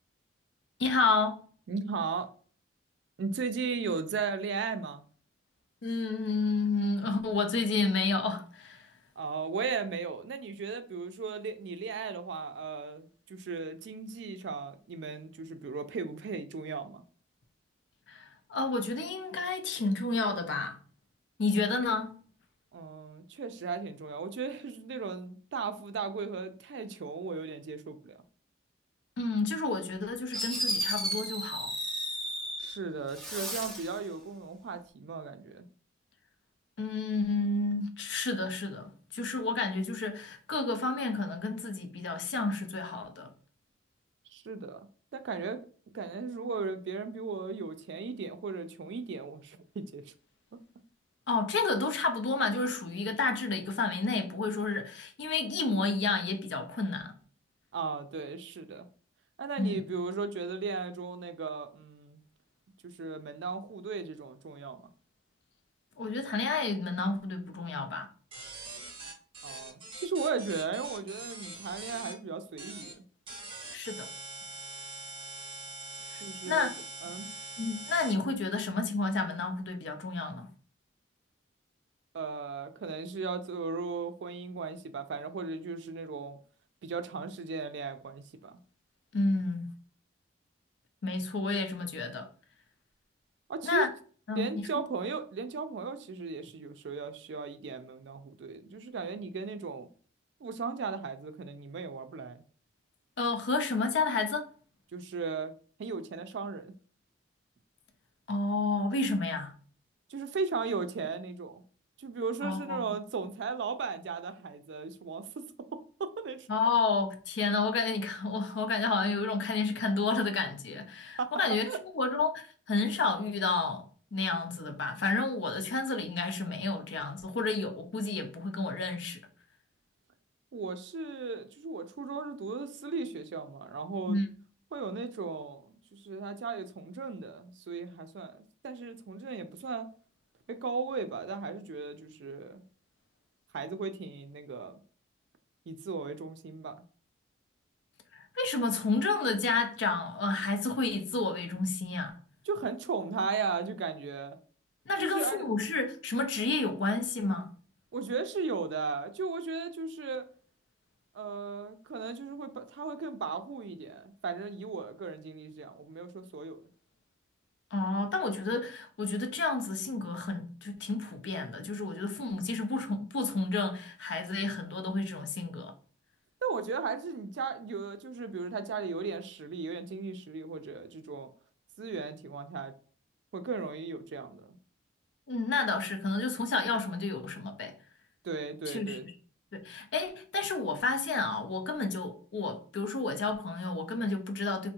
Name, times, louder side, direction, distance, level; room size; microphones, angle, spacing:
voice 1, 0.8-1.4 5.8-8.9 18.1-20.8 21.4-22.2 29.2-31.7 36.8-43.3 51.3-57.1 59.6-59.8 66.0-68.1 73.7-74.1 76.1-76.7 77.1-77.2 77.6-80.5 89.1-89.6 91.0-92.3 93.6-93.9 94.3-94.5 94.8-94.9 103.2-104.5 108.3-109.5 112.4-112.9 116.5-121.7 121.9-123.8 124.1-129.2 134.1-134.3 148.1-152.2 154.9-157.5 167.7-175.7 185.3-187.7 188.7-189.0 189.5-194.7, left 3 dB, 70° left, 0.5 m, -31 dB
voice 2, 1.7-2.3 3.2-5.0 9.2-17.0 22.7-28.2 32.6-35.7 44.3-44.9 45.1-45.7 45.9-50.1 50.5-50.6 57.7-58.9 59.4-62.2 62.8-64.9 69.4-73.0 76.2-76.7 77.0-77.3 82.1-86.4 86.8-88.5 93.5-93.9 94.3-99.9 100.4-102.4 104.9-105.5 105.8-106.7 110.1-111.6 112.0-115.4 115.7-116.5 121.2-121.3 121.6-121.8 130.5-134.2 134.7-139.9 140.5-142.6 143.5-144.8 145.7-146.8 152.5-154.4 155.0-155.4 157.9-160.3 161.1-166.6 176.4-181.3 181.8-182.7 183.3-184.6 188.2-189.1, right 5 dB, 70° right, 0.3 m, -36 dB
Fireworks, 29.9-30.0 30.3-32.8 33.1-34.0, equal, 5° left, 0.4 m, -33 dB
sound 1, 68.3-72.1 72.6-72.9 73.3-78.1, right 2 dB, 30° right, 0.7 m, -43 dB
3.4 x 2.1 x 2.7 m
head